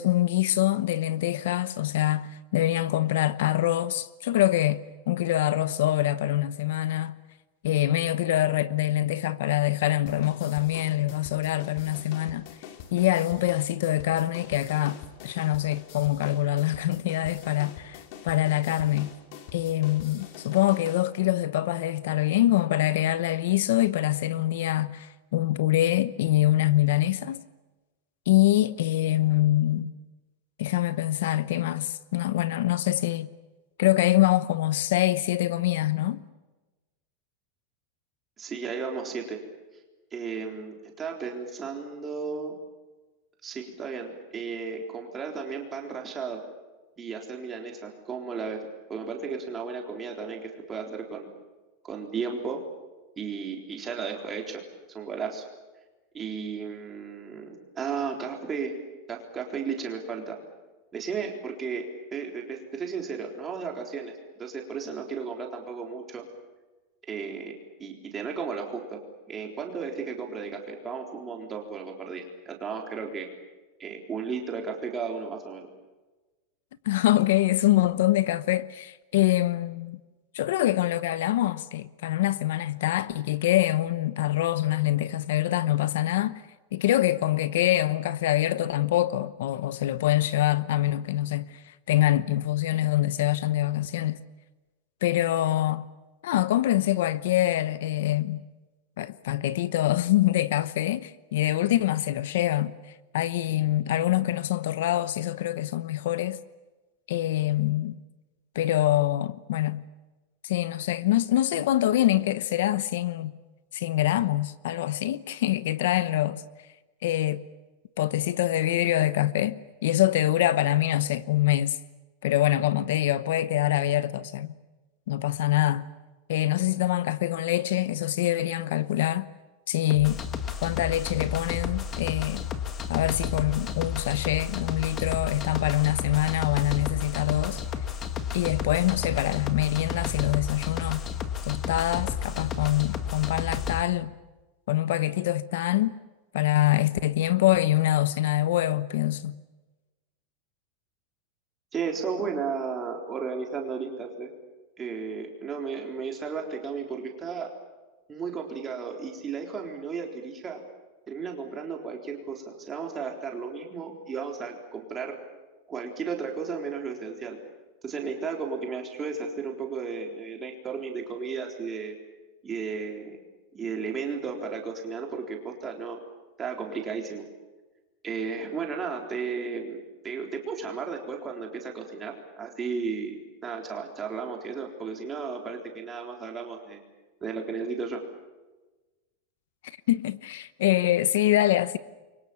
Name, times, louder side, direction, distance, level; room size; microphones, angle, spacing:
voice 1, 0.0-4.8 5.1-7.1 7.6-12.5 12.9-19.1 19.5-27.4 28.3-29.9 30.6-33.3 33.8-36.2 76.8-80.0 80.3-86.4 86.7-94.2 95.0-95.8 96.2-98.4 99.0-102.7 103.1-106.4 107.1-108.0 108.5-109.8 110.4-113.3 113.7-116.4 117.0-117.4 118.0-121.8 122.2-124.5 125.1-125.9 126.3-129.3 129.7-130.2 130.6-132.5 132.9-137.6 138.3-141.1 141.4-144.1 144.7-146.0 146.3-149.4 189.9-191.8, left 14 dB, 70° left, 0.9 m, -25 dB
sound 1, 10.1-21.0, left 9 dB, 45° left, 2.5 m, -46 dB
voice 2, 38.4-39.4 40.1-42.5 43.4-46.4 47.0-51.3 51.8-52.6 53.2-54.6 54.9-55.4 56.1-58.8 59.1-60.4 60.9-64.1 64.4-66.3 67.1-67.5 67.8-69.0 69.3-73.3 73.8-75.7 151.7-154.3 154.8-157.5 158.1-160.6 161.1-165.2 165.7-167.4 167.8-172.0 172.4-173.2 173.5-176.0 176.4-177.3 178.0-179.8 180.0-186.8 187.2-188.0, right 5 dB, 15° right, 4.0 m, -34 dB
sound 2, 129.9-143.8, left 7 dB, 20° left, 1.4 m, -32 dB
29.5 x 24.5 x 7.2 m
supercardioid pair, 175°, 0 cm